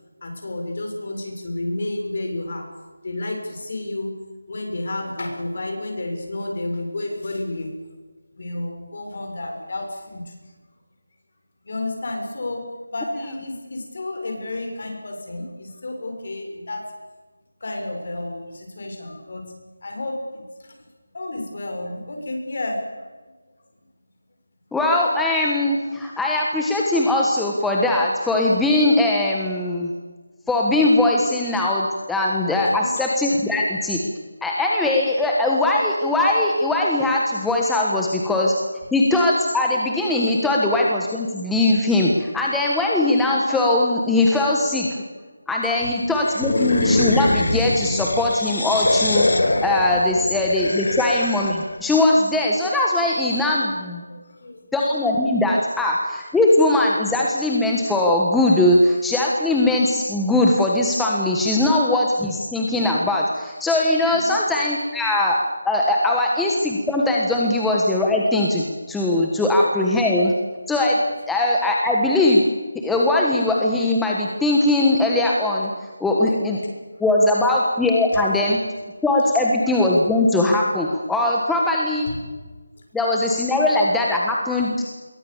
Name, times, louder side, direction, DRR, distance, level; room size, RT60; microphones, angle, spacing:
voice 1, 0.2-2.7 3.0-4.1 4.5-7.7 8.4-10.4 11.6-16.9 17.6-19.5 19.8-20.8 21.1-22.9 24.7-24.8 32.5-32.9 40.4-40.5 45.8-45.9 50.8-50.9 54.1-54.6 64.0-64.4 82.1-82.3, left 2 dB, 45° left, 3 dB, 6.8 m, -31 dB
voice 2, 24.7-29.9 30.5-34.0 34.4-38.5 38.9-44.9 45.5-54.0 54.7-65.4 65.6-70.3 70.7-72.4 72.8-75.7 76.0-76.6 77.0-78.6 79.0-82.1 82.9-84.8, left 2 dB, ahead, -2 dB, 1.3 m, -20 dB
sound 1, 46.3-51.7, left 2 dB, 60° left, 4.5 m, -23 dB
27.0 x 22.5 x 7.3 m, 1.3 s
figure-of-eight pair, 175°, 0 cm